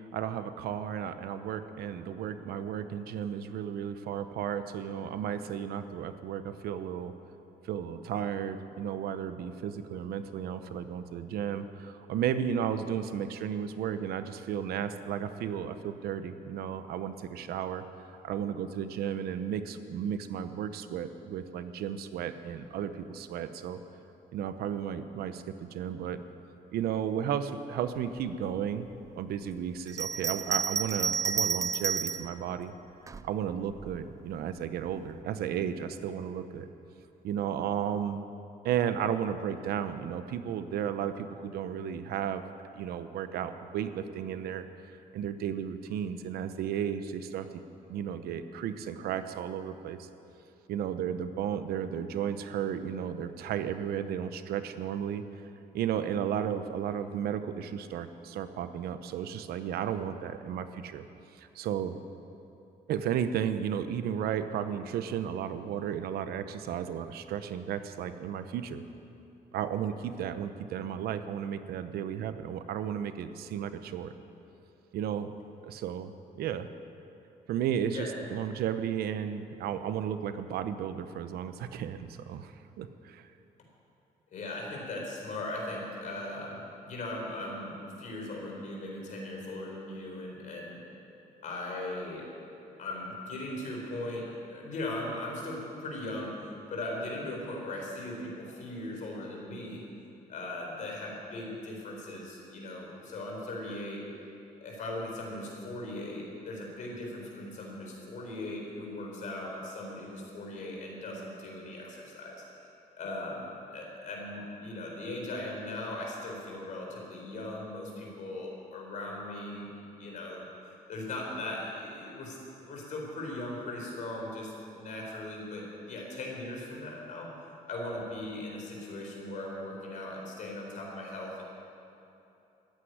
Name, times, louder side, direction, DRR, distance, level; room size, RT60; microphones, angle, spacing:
voice 1, 0.1-7.1 7.6-23.8 24.3-26.2 26.7-28.9 29.2-32.7 33.2-36.7 37.2-38.2 38.6-42.4 42.7-44.7 45.1-47.4 47.9-50.1 50.7-55.2 55.7-61.0 61.4-62.0 62.9-68.8 69.5-74.1 74.9-75.3 75.6-76.7 77.5-83.3, right 9 dB, 85° right, 10 dB, 0.9 m, -34 dB
Bell, 29.9-32.3 33.1-34.0, right 5 dB, 20° right, 0.3 m, -31 dB
voice 2, 84.3-90.8 91.4-92.3 92.8-99.9 100.3-104.0 104.6-112.4 113.0-119.7 120.0-127.3 127.7-131.4, left 1 dB, 55° left, -1 dB, 4.2 m, -39 dB
14.0 x 9.8 x 9.5 m, 2.8 s
cardioid pair, 150°, 16 cm